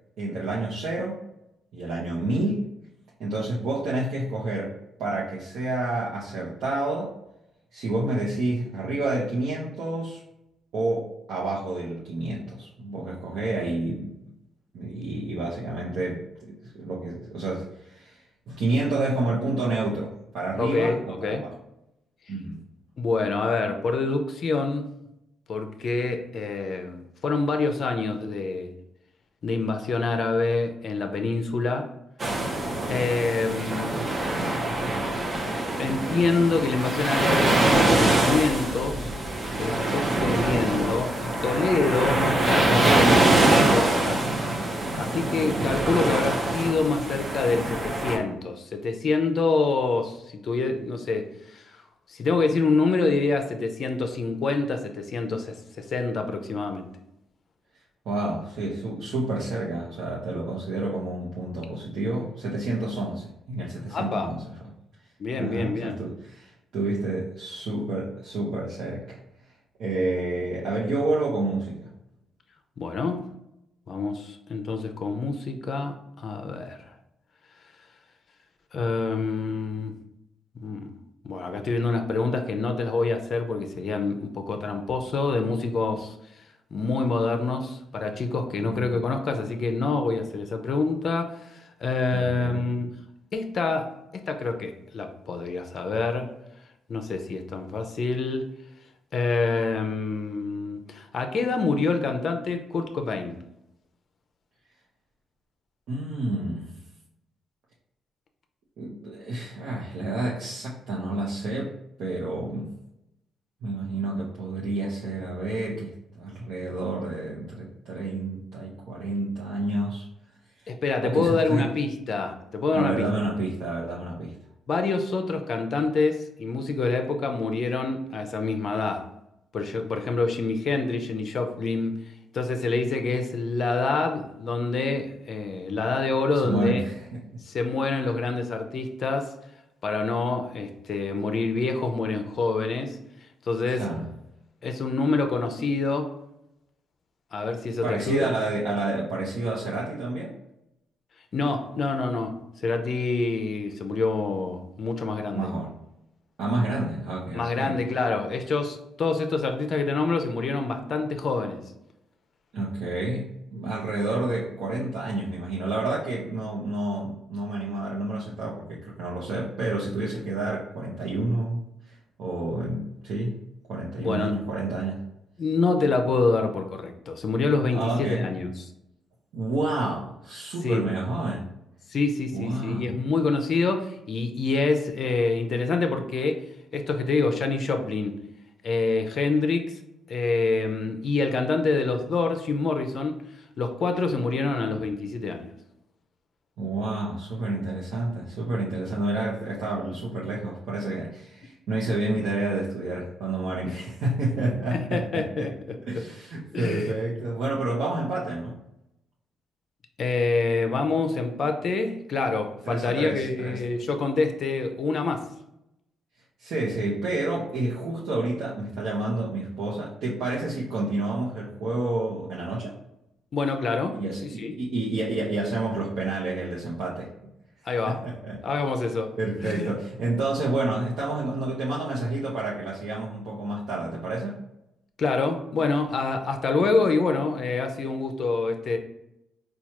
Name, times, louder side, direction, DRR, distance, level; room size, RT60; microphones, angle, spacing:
voice 1, 0.2-1.2 1.7-2.6 3.2-7.1 7.7-10.2 10.7-14.1 14.7-18.2 18.5-21.4 22.3-22.6 58.1-64.7 65.4-69.2 69.8-71.9 88.6-88.9 92.1-92.6 105.9-106.7 108.8-112.7 113.6-120.0 121.0-121.7 122.7-124.4 136.4-137.0 137.3-137.4 143.7-144.1 147.8-150.4 155.3-155.7 156.4-157.8 162.5-171.6 172.2-173.4 173.7-175.0 177.7-178.2 179.3-181.5 182.3-182.9 196.6-205.5 205.9-208.6 212.7-213.6 216.4-222.7 223.9-227.1 227.9-228.4 229.1-234.4, right 2 dB, 75° right, -5 dB, 0.7 m, -29 dB
voice 2, 20.6-21.4 23.0-24.9 25.5-28.7 29.4-31.9 32.9-34.0 35.8-39.1 39.6-44.2 45.0-51.8 52.1-56.9 63.9-64.3 65.2-66.0 72.8-73.2 73.9-76.8 78.7-79.9 80.6-80.9 81.2-86.2 86.7-92.9 93.3-96.3 96.9-98.4 99.1-103.4 120.7-123.1 124.7-129.1 129.5-131.9 132.3-136.8 137.4-139.3 139.8-143.0 143.5-143.8 144.6-146.1 147.3-148.3 151.3-152.3 152.6-155.5 157.3-161.6 174.0-174.4 175.4-178.7 180.6-180.8 181.9-186.4 186.7-188.1 188.6-189.8 190.1-193.2 193.6-195.5 204.7-205.5 206.5-206.9 210.0-215.2 223.3-224.0 224.4-224.5 227.7-228.0 228.4-229.1 229.4-229.7 235.0-238.8, left 3 dB, 50° left, 6 dB, 0.5 m, -26 dB
sound 1, 32.2-48.2, right 1 dB, 30° right, 0.7 m, -24 dB
4.5 x 2.3 x 2.9 m, 0.84 s
cardioid pair, 130°, 0 cm